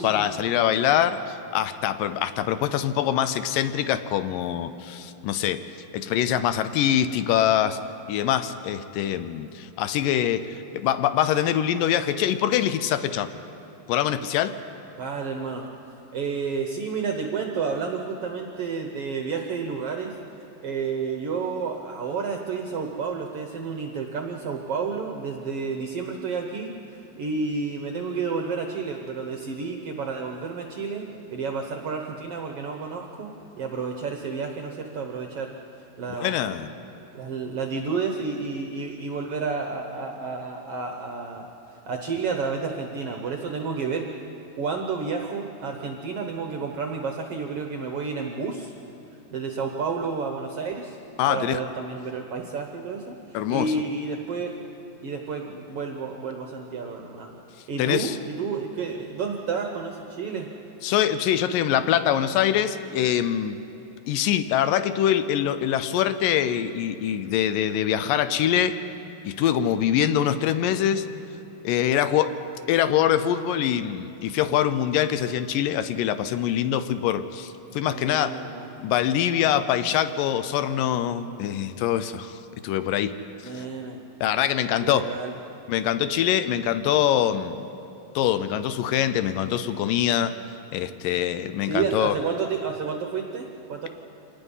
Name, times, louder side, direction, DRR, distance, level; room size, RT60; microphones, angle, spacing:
voice 1, 0.0-5.6 5.9-7.8 8.1-10.5 10.7-13.3 13.9-14.5 36.2-36.7 51.2-51.6 53.3-53.7 57.8-58.1 60.8-63.6 64.1-68.8 69.2-71.1 71.6-72.3 72.7-78.4 78.8-83.1 83.4-83.6 84.2-85.1 85.7-87.7 88.2-90.3 90.7-92.2, left 10 dB, 80° left, 12 dB, 2.3 m, -24 dB
voice 2, 15.0-15.7 16.1-20.2 20.6-31.0 31.3-35.5 36.0-36.6 37.1-41.5 41.9-44.1 44.6-48.7 49.3-51.0 51.3-53.2 53.5-54.6 55.0-57.3 57.7-60.5 77.8-78.7 83.4-84.0 84.8-85.3 91.6-93.9, right 5 dB, 65° right, 3 dB, 1.5 m, -30 dB
26.0 x 19.5 x 5.6 m, 2.8 s
omnidirectional pair, 4.0 m